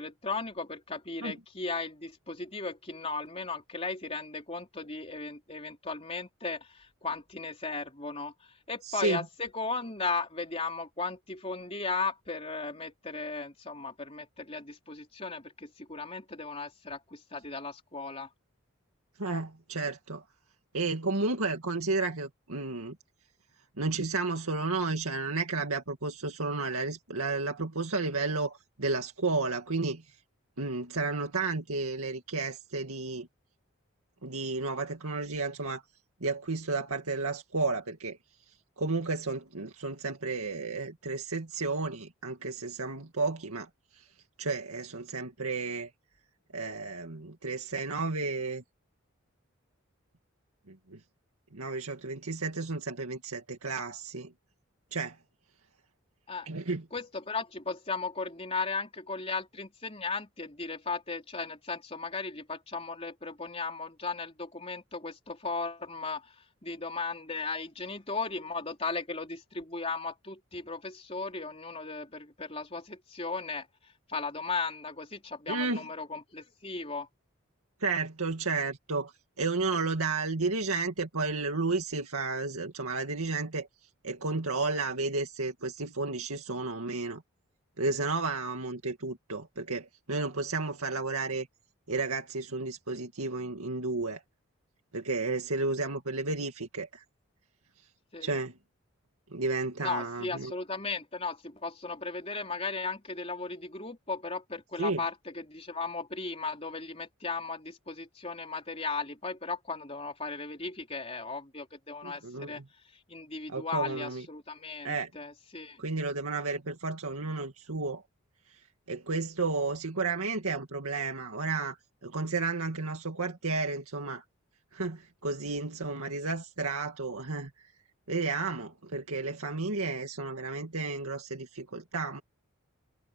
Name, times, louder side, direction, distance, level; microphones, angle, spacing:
voice 1, 0.0-8.3 8.7-18.3 56.3-56.5 56.9-66.3 66.6-73.7 74.1-77.1 98.1-98.3 99.8-112.6 113.1-115.8, left 4 dB, 25° left, 4.0 m, -36 dB
voice 2, 8.9-9.2 19.2-20.2 20.7-23.0 23.8-30.0 30.6-33.3 34.2-35.8 36.2-38.2 38.8-43.7 43.9-44.1 44.4-45.9 46.5-48.6 50.7-51.0 51.5-54.3 54.9-55.2 56.5-56.8 75.5-75.9 77.8-79.1 79.4-83.7 84.0-87.2 87.8-91.5 91.9-94.2 94.9-97.0 98.2-98.5 99.3-100.5 104.8-105.0 112.0-112.7 113.5-114.3 114.8-115.1 115.8-118.0 118.5-118.6 118.9-121.8 122.0-124.2 124.7-127.5 128.1-132.2, right 3 dB, 90° right, 2.2 m, -32 dB
head